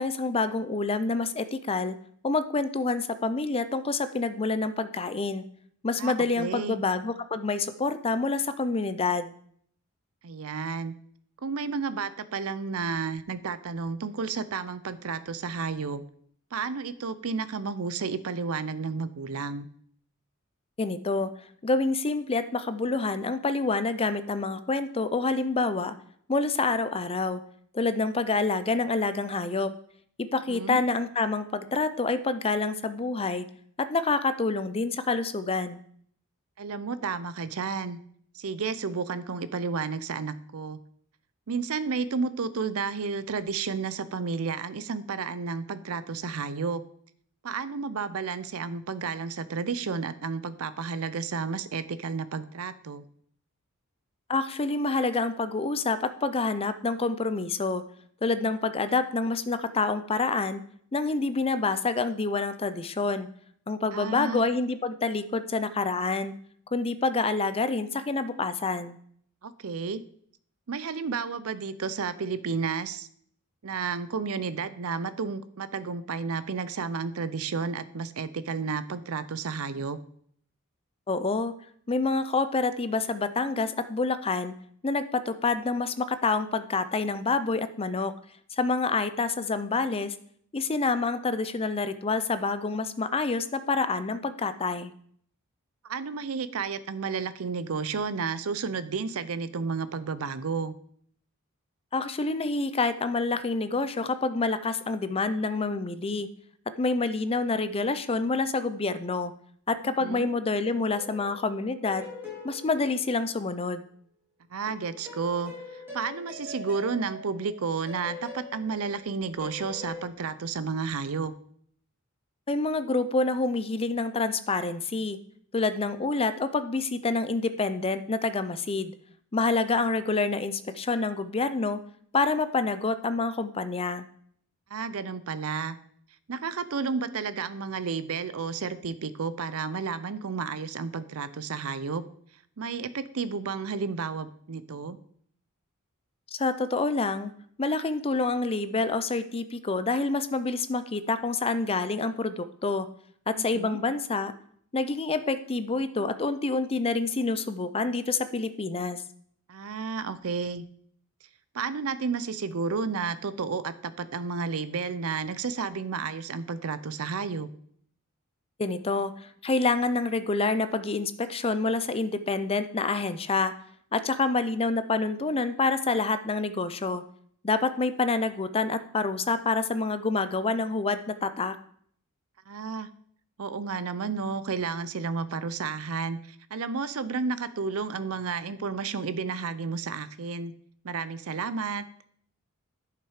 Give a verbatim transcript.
Isang bagong ulam na mas etikal o magkwentuhan sa pamilya tungkol sa pinagmulan ng pagkain. Mas Ah, madali ang okay. pagbabago kapag may suporta mula sa komunidad. Ayan. Kung may mga bata pa lang na nagtatanong tungkol sa tamang pagtrato sa hayop, paano ito pinakamahusay ipaliwanag ng magulang? Ganito, gawing simple at makabuluhan ang paliwanag gamit ang mga kwento o halimbawa mula sa araw-araw, tulad ng pag-aalaga ng alagang hayop. Ipakita Mhm. na ang tamang pagtrato ay paggalang sa buhay at nakakatulong din sa kalusugan. Alam mo, tama ka dyan. Sige, subukan kong ipaliwanag sa anak ko. Minsan may tumututol dahil tradisyon na sa pamilya ang isang paraan ng pagtrato sa hayop. Paano mababalanse ang paggalang sa tradisyon at ang pagpapahalaga sa mas ethical na pagtrato? Actually, mahalaga ang pag-uusap at paghahanap ng kompromiso, tulad ng pag-adapt ng mas nakataong paraan nang hindi binabasag ang diwa ng tradisyon. Ang pagbabago Ah, ay hindi pagtalikod sa nakaraan, kundi pag-aalaga rin sa kinabukasan. okay. May halimbawa ba dito sa Pilipinas ng komunidad na matung matagumpay na pinagsama ang tradisyon at mas ethical na pagtrato sa hayop? Oo, may mga kooperatiba sa Batangas at Bulacan na nagpatupad ng mas makataong pagkatay ng baboy at manok. Sa mga aita sa Zambales, isinama ang tradisyonal na ritual sa bagong mas maayos na paraan ng pagkatay. Paano mahihikayat ang malalaking negosyo na susunod din sa ganitong mga pagbabago? Actually, nahihikayat ang malalaking negosyo kapag malakas ang demand ng mamimili at may malinaw na regulasyon mula sa gobyerno. At kapag may Hmm? modelo mula sa mga komunidad, mas madali silang sumunod. Ah, gets ko. Paano masisiguro ng publiko na tapat ang malalaking negosyo sa pagtrato sa mga hayop? May mga grupo na humihiling ng transparency, tulad ng ulat o pagbisita ng independent na tagamasid. Mahalaga ang regular na inspeksyon ng gobyerno para mapanagot ang mga kumpanya. Ah, ganun pala. Nakakatulong ba talaga ang mga label o sertipiko para malaman kung maayos ang pagtrato sa hayop? May epektibo bang halimbawa nito? Sa totoo lang, malaking tulong ang label o sertipiko dahil mas mabilis makita kung saan galing ang produkto. At sa ibang Mhm. bansa, nagiging epektibo ito at unti-unti na ring sinusubukan dito sa Pilipinas. Ah, okay. Paano natin masisiguro na totoo at tapat ang mga label na nagsasabing maayos ang pagtrato sa hayop? Ganito, kailangan ng regular na pag iinspeksyon mula sa independent na ahensya at saka malinaw na panuntunan para sa lahat ng negosyo. Dapat may pananagutan at parusa para sa mga gumagawa ng huwad na tatak. Ah, oo nga naman 'no, kailangan silang maparusahan. Alam mo, sobrang nakatulong ang mga impormasyong ibinahagi mo sa akin. Maraming salamat.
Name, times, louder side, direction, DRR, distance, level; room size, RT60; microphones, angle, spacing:
voice 1, 0.0-2.0 2.2-5.4 5.8-9.3 20.8-21.3 21.6-26.0 26.3-27.4 27.7-29.7 30.2-33.5 33.8-35.8 54.3-57.8 58.2-60.6 60.9-63.3 63.7-66.3 66.7-69.0 81.1-81.5 81.9-84.5 84.8-88.1 88.6-90.1 90.5-94.9 101.9-106.3 106.8-109.3 109.7-112.1 112.4-113.8 122.5-125.2 125.5-128.9 129.3-131.8 132.1-134.0 146.3-147.3 147.6-152.9 153.3-154.3 154.7-159.0 168.6-173.5 173.9-177.0 177.4-181.6, left 3 dB, 25° left, 13 dB, 0.5 m, -27 dB
voice 2, 6.0-6.8 10.2-10.9 11.4-16.0 16.5-19.7 30.5-30.8 36.6-38.0 38.3-40.8 41.5-46.8 47.4-53.0 63.9-64.5 69.4-70.0 70.7-73.1 73.6-80.0 95.8-100.7 110.0-110.3 114.5-121.3 134.7-135.8 136.3-142.0 142.6-145.0 153.4-153.8 159.5-160.6 161.5-167.5 182.5-182.9 183.4-190.5 190.8-191.9, right 5 dB, 85° right, 15 dB, 0.6 m, -32 dB
sound 1, 110.9-113.8 114.7-120.0, left 2 dB, 10° right, 3.2 m, -43 dB
10.5 x 5.9 x 4.9 m, 0.63 s
head